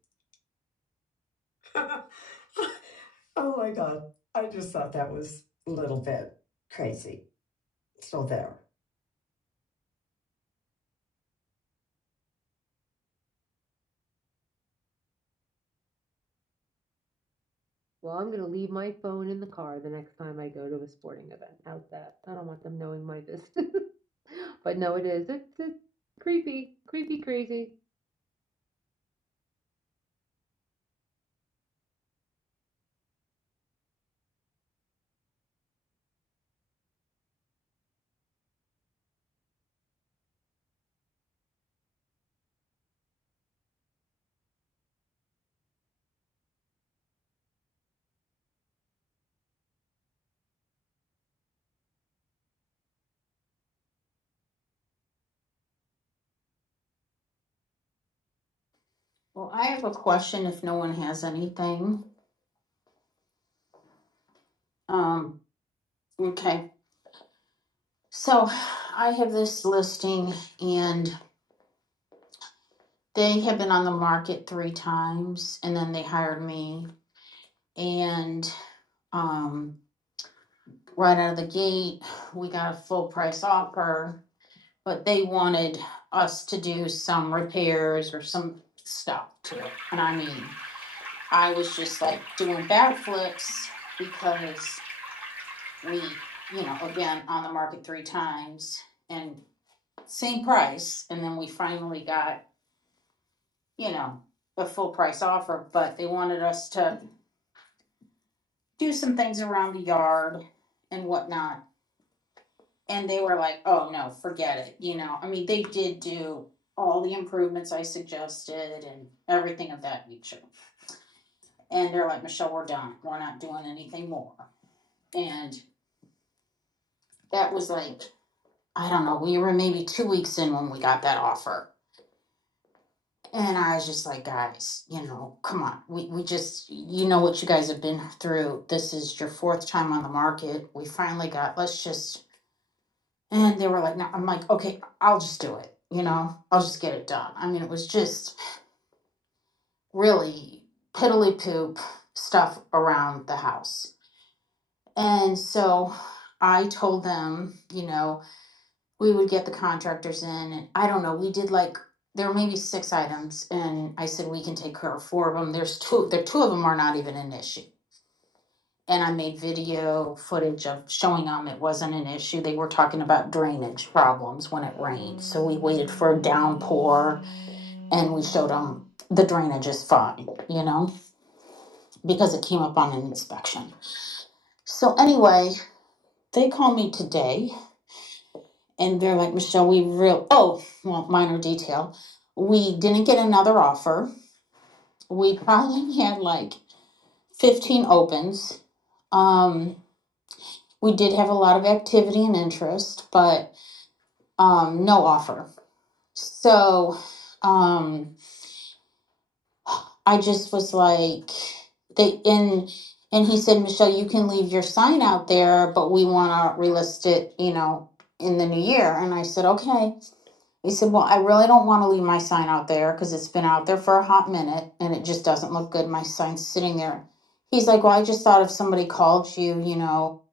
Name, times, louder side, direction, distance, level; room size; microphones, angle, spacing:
voice 1, 1.7-4.0 4.3-5.4 5.7-6.3 6.7-7.2 8.0-8.5, left 4 dB, 70° left, 0.6 m, -32 dB
voice 2, 18.0-23.8 24.3-25.7 26.2-26.7 26.9-27.7, right 3 dB, 25° right, 0.3 m, -34 dB
voice 3, 59.4-62.0 64.9-65.3 66.2-66.6 68.1-71.2 73.1-76.9 77.3-77.4 77.8-78.7 79.1-79.7 81.0-84.1 84.9-88.5 88.9-89.2 89.5-91.0 91.3-93.7 94.0-94.8 95.8-96.2 96.5-98.8 99.1-99.4 100.1-102.4 103.8-104.2 104.6-107.1 108.8-110.4 110.9-111.6 112.9-116.4 116.8-120.0 120.2-120.4 121.7-124.2 125.1-125.6 127.3-127.9 128.8-131.6 133.3-142.2 143.3-144.7 145.0-145.7 145.9-148.6 149.9-150.5 150.9-153.9 155.0-158.4 159.0-161.7 162.1-167.6 168.9-178.8 179.1-180.9 181.5-181.7 182.0-184.2 184.7-185.7 186.3-188.2 188.8-194.1 195.1-196.5 197.4-198.6 199.1-199.7 200.4-203.8 204.4-205.4 206.2-208.7 209.7-211.6 212.0-217.8 218.2-219.9 220.6-227.0 227.5-230.1, left 2 dB, 30° left, 0.5 m, -23 dB
sound 1, 89.4-97.2, right 1 dB, 10° right, 0.9 m, -40 dB
Wind instrument woodwind instrument, 174.7-178.9, left 1 dB, 85° right, 0.8 m, -39 dB
2.2 x 2.1 x 2.9 m
cardioid pair, 50°, 14 cm